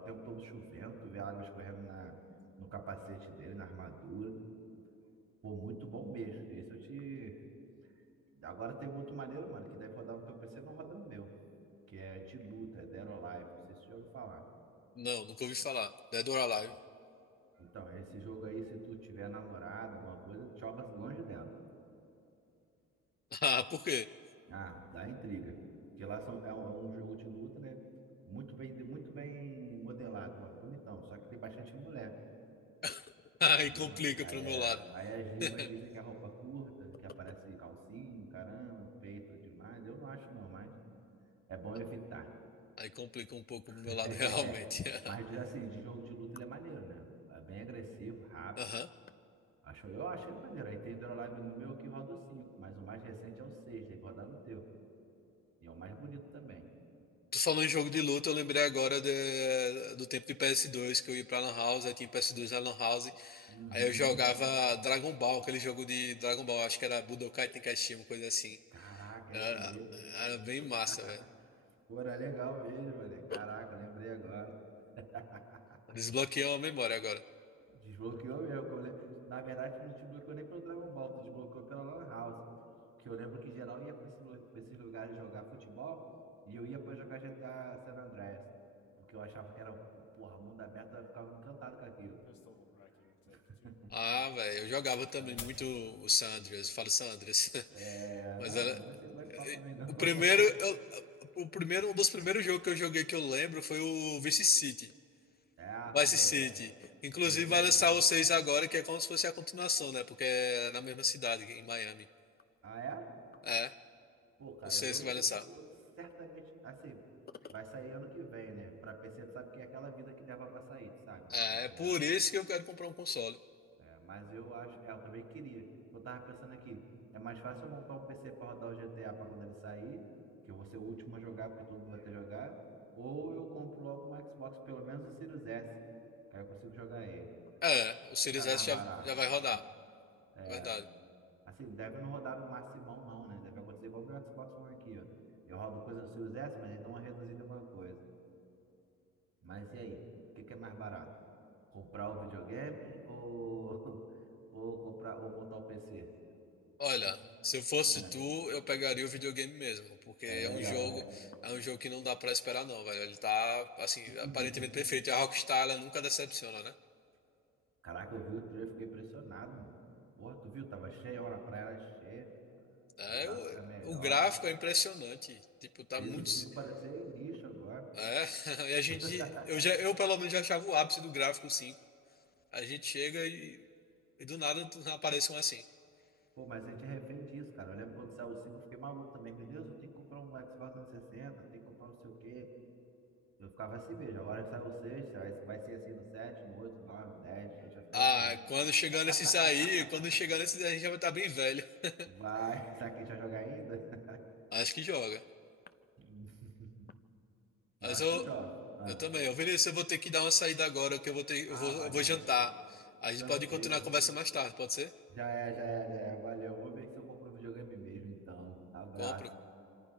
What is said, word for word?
o tempo todo chovendo, tu vê a água escorrendo na, no capacete dele, na armadura. Pô, muito bom mesmo. Esse eu te... Agora tem muito maneiro, mano, que deve rodar no teu P C, não roda no meu. Que é de luta, é Dead or Alive, não sei se você já ouviu falar. Não, nunca ouvi falar. Dead or Alive. Então, esse jogo aí, se tu tiver namorada, alguma coisa, joga longe dela. Ah, por quê? Ah, dá intriga. Porque lá são, é um, um jogo de luta, né? Muito bem, muito bem modelado, mano, bonitão. Só que tem bastante mulher. Aí complica pro meu lado. Aí as meninas dizem que é roupa curta, que aparece calcinho, caramba, peito demais. Eu não acho não, mas é bom evitar. Aí complica um pouco pro meu lado, realmente. Mas assim, de jogo de luta ele é maneiro, né? É bem agressivo, rápido. Uhum. Acho, eu acho ele maneiro. Aí tem o Live no meu que roda o cinco, mas o mais recente é o seis, tem que rodar no teu. E é o mais bonito também. Tu falou em jogo de luta, eu lembrei agora de, do tempo de P S dois, que eu ia pra Lan House, aí tinha P S dois na Lan House, uhum. Aí eu jogava Dragon Ball, aquele jogo de Dragon Ball, acho que era Budokai Tenkaichi, uma coisa assim. Caraca, era, era bem massa, velho. Pô, era legal mesmo, velho. Caraca, lembrei agora. Desbloqueou a memória agora. Desbloqueou mesmo. Na verdade, não desbloqueou nem pelo Dragon Ball, tu desbloqueou pela Lan House. Que eu lembro que geral ia pra esses lugares jogar futebol. E eu ia pra jogar G T A San Andreas, porque eu achava que era, porra, mundo aberto, eu ficava encantado com aquilo. Ah, velho, eu jogava também muito o San Andreas, eu falo San Andreas. É, mas não, era... Não o primeiro, eu, o primeiro, um dos primeiros jogos que eu joguei que eu lembro foi o Vice City. É, Vice é, City. É. Inclusive vai lançar o seis agora, que é como se fosse a continuação, né? Porque é na mesma cidade, em Miami. Ah, é? É. Pô, cara, o seis que vai lançar. Certamente, assim, vai sair ano que vem, né? Pra P C, tu sabe que é aquela vida que leva pra sair, sabe? É, é por isso que eu quero comprar um console. É, mas eu acho, é, eu também queria. Eu tava pensando aqui, é mais fácil eu montar um P C pra rodar o G T A pra quando ele sair, que eu vou ser o último a jogar, porque todo mundo vai ter jogado, ou eu compro logo um Xbox, pelo menos o Series S, que aí eu consigo jogar ele. É, o Series ah, S já, já vai rodar. É, verdade. Assim, deve não rodar no maximão não, né? Deve acontecer igual o meu Xbox One aqui, ó. Eu rodo coisa do Series S, mas ele dá uma reduzida em alguma coisa. Mas e aí? O que, que é mais barato? Comprar o videogame ou, ou, comprar, ou montar o P C? Olha, se eu fosse é. tu, eu pegaria o videogame mesmo. Porque é, é um legal, jogo né? É um jogo que não dá pra esperar não, velho. Ele tá, assim, aparentemente perfeito. E a Rockstar, ela nunca decepciona, né? Caraca, eu vi o trailer e fiquei impressionado. Porra, tu viu? Tava cheio, a praia era cheia. É, o, o gráfico é impressionante. Tipo, tá muito. Parece lixo agora. É, e a gente. Eu, já, eu pelo menos já achava o ápice do gráfico cinco. A gente chega e, e do nada aparece um assim. Pô, mas a gente é refém disso, cara. Eu lembro quando saiu o cinco, eu fiquei maluco também. Meu Deus, eu tenho que comprar um Xbox trezentos e sessenta, tenho que comprar não sei o quê. Eu ficava assim mesmo. Agora sai o seis, vai ser assim no sete, no oito, no nove, no dez. Ah, quando chegar nesses aí, quando chegar nesses aí, a gente já vai estar bem velho. Vai, será que a gente vai jogar ainda? Acho que joga. Mas eu, eu também. Eu, Vinícius, eu vou ter que dar uma saída agora, que eu vou, ter, eu vou, eu vou jantar. A gente pode continuar a conversa mais tarde, pode ser? Já é, já é, já é. Valeu. Vou ver se eu compro o videogame mesmo, então. Abraço. Compro.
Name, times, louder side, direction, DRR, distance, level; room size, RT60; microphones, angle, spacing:
voice 1, 0.0-2.1 2.6-4.4 5.4-7.3 8.3-11.3 11.9-14.4 16.6-16.7 17.6-21.5 24.5-25.6 26.0-27.8 28.3-32.1 33.6-40.7 41.5-42.3 43.7-44.6 45.1-48.7 49.6-54.7 55.6-56.6 63.5-64.0 68.7-69.9 70.9-71.1 71.9-74.5 75.0-75.8 77.7-82.4 83.0-86.0 86.4-88.4 89.1-92.2 93.3-93.9 95.2-95.5 97.7-100.4 101.7-101.8 102.2-102.3 105.6-106.6 107.2-108.0 112.6-113.1 114.4-115.1 115.5-115.6 116.0-117.0 117.5-122.0 123.8-125.7 125.9-126.8 127.1-130.0 130.4-132.6 132.9-135.7 136.3-137.3 138.4-139.1 140.3-140.7 141.4-145.1 145.5-148.0 149.4-150.0 150.3-151.1 151.7-154.0 154.5-156.1 157.9-158.1 160.2-161.0 164.2-164.6 167.8-169.7 170.2-172.3 173.0-174.2 176.0-177.9 178.9-179.6 186.4-192.5 193.4-198.3 198.9-199.3 202.1-204.2 206.0-206.7 207.8-209.0 209.4-209.5 211.5-212.3 213.2-213.8 215.1-219.3, right 4 dB, 55° right, 3 dB, 3.1 m, -45 dB
voice 2, 15.0-16.7 23.3-24.1 32.8-33.0 33.4-34.8 35.4-35.7 42.8-45.1 48.6-48.9 57.3-68.6 68.9-69.1 69.3-71.2 75.9-77.2 93.9-98.0 98.4-98.8 99.3-99.6 100.0-101.0 101.4-104.9 105.9-106.7 107.0-112.0 113.5-113.7 114.7-115.4 121.3-123.4 137.6-139.6 140.5-140.8 156.8-157.2 157.4-161.0 161.4-166.7 173.0-175.4 175.9-176.4 177.9-179.2 179.5-181.7 182.5-183.6 184.2-185.6 197.9-201.9 204.5-205.2 207.8-208.2 209.0-214.9 219.0-219.1, left 5 dB, 30° left, 13 dB, 0.5 m, -33 dB
sound 1, 91.7-91.8 92.2-95.0 95.3-95.6 96.5-96.8, left 7 dB, 85° left, 1.9 m, -52 dB
28.5 x 25.0 x 5.1 m, 2.7 s
cardioid pair, 90°, 30 cm